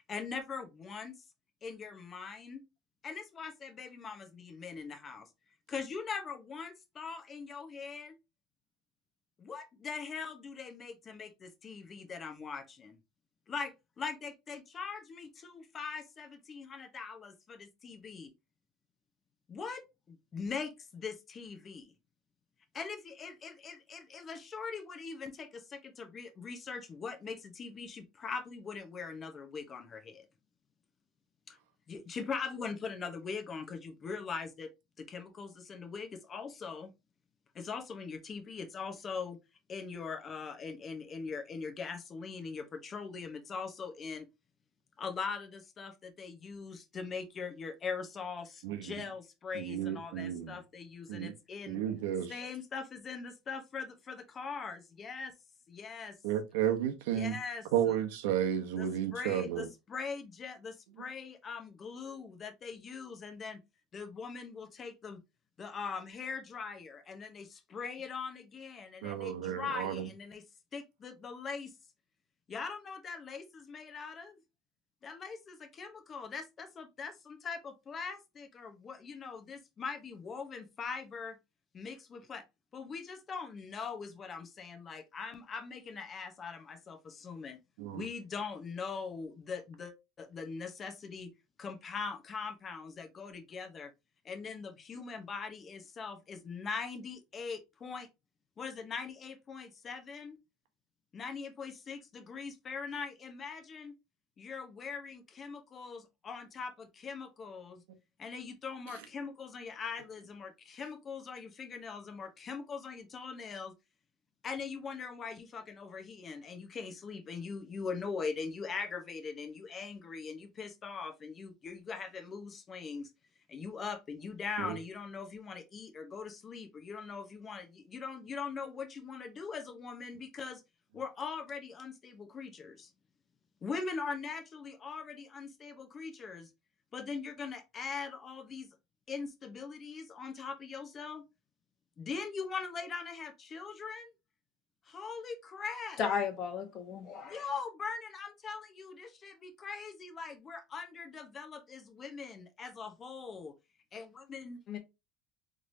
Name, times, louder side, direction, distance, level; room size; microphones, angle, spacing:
voice 1, 0.1-1.1 1.6-2.6 3.0-5.3 5.7-8.2 9.4-13.0 13.5-18.3 19.5-19.8 20.1-21.9 22.7-30.3 31.5-31.6 31.9-34.7 35.0-36.9 37.5-39.4 39.7-44.3 45.0-51.8 52.3-55.3 55.7-56.2 57.1-57.9 58.8-63.6 63.9-65.2 65.6-70.4 70.7-71.7 72.5-74.4 75.0-81.4 81.7-82.4 82.7-87.6 87.9-91.3 91.6-93.9 94.2-98.1 98.6-100.4 101.1-103.9 104.4-107.8 108.2-113.7 114.4-123.1 123.5-130.6 130.9-132.9 133.6-136.5 136.9-138.7 139.1-141.2 142.0-144.1 144.9-146.0 147.2-153.5 153.9-154.6, left 5 dB, 30° left, 0.9 m, -41 dB
voice 2, 48.6-48.9 49.5-50.6 51.1-51.3 51.7-52.4 56.2-57.4 57.7-59.7 69.0-70.1 87.8-88.1 124.6-124.8, right 10 dB, 75° right, 0.9 m, -33 dB
voice 3, 146.0-147.5 154.7-154.8, left 7 dB, 45° left, 1.2 m, -34 dB
3.8 x 3.2 x 2.6 m
supercardioid pair, 115°, 0 cm